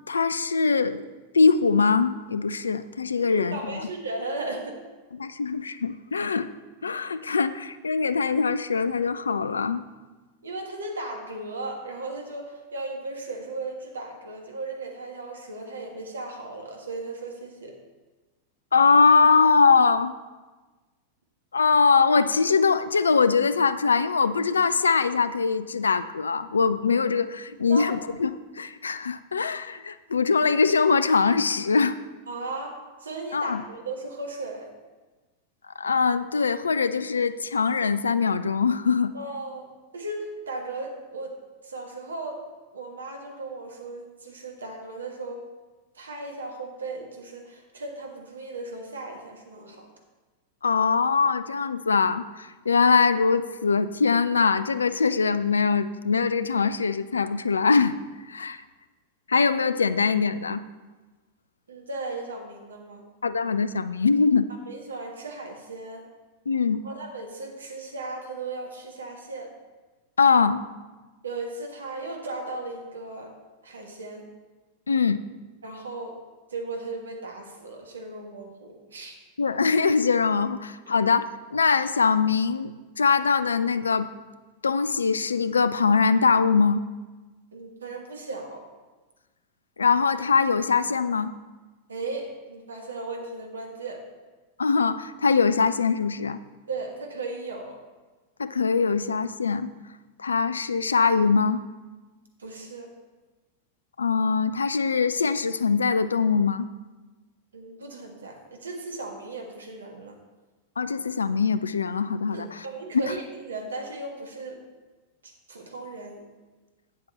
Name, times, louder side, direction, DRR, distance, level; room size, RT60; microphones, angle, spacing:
voice 1, 0.1-1.0 1.3-3.6 5.2-6.5 6.8-9.8 18.7-20.1 21.5-32.0 33.3-33.6 35.8-39.1 50.6-57.9 58.3-58.6 59.3-60.6 63.2-64.5 66.5-66.8 70.2-70.6 74.9-75.2 79.4-84.1 84.6-86.8 89.8-91.3 94.6-96.4 98.4-99.7 100.2-101.6 104.0-106.7 110.8-112.7, left 5 dB, 75° left, 14 dB, 0.4 m, -22 dB
voice 2, 3.2-4.8 10.4-17.8 27.5-27.9 32.3-32.7 33.0-34.7 39.1-39.7 39.9-41.3 41.6-42.4 42.7-45.4 45.9-49.9 61.7-63.1 64.7-66.0 66.8-69.5 71.2-73.3 73.6-74.2 75.6-76.2 76.5-79.1 87.5-88.6 91.9-94.0 96.7-97.8 102.4-102.9 107.5-110.2 112.3-114.6 115.2-116.2, right 2 dB, 70° right, 2 dB, 1.5 m, -36 dB
8.8 x 7.6 x 4.2 m, 1.2 s
figure-of-eight pair, 90°, 0 cm